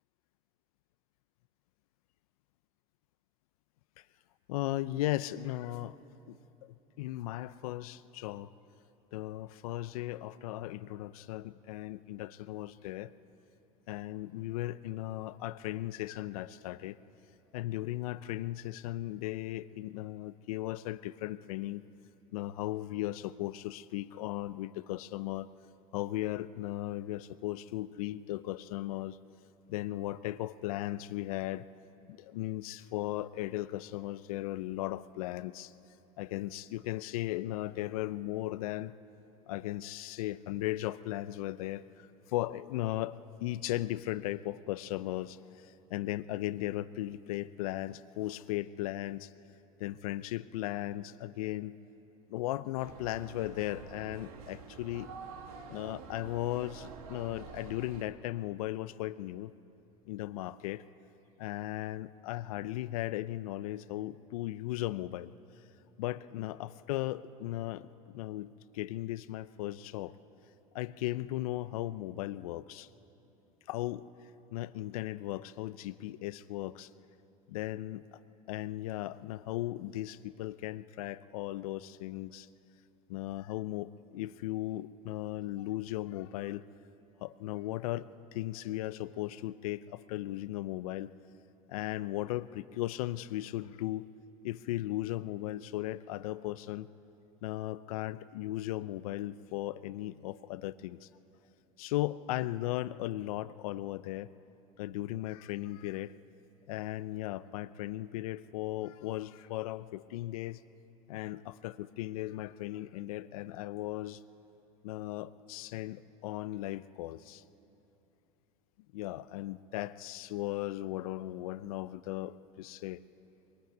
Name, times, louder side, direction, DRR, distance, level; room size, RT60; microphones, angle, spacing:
voice 1, 4.5-6.0 6.3-8.5 9.1-13.1 13.9-17.0 17.5-21.8 22.3-25.5 25.9-29.2 29.7-31.7 32.1-35.7 36.2-38.9 39.5-49.3 49.8-51.7 52.3-55.1 55.7-59.5 60.1-60.8 61.4-65.3 66.0-67.9 68.1-70.2 70.7-72.9 73.7-74.1 74.5-76.9 77.5-78.2 78.5-82.5 83.1-86.6 87.2-91.1 91.7-94.1 94.4-96.9 97.4-101.1 101.8-104.3 104.8-106.1 106.7-110.6 111.1-114.2 114.8-117.4 118.9-123.0, left 15 dB, 75° left, 15 dB, 0.6 m, -37 dB
sound 1, 52.8-58.1, right 5 dB, 80° right, 2.3 m, -47 dB
23.0 x 20.0 x 9.4 m, 2.9 s
hypercardioid pair, 90°, 19 cm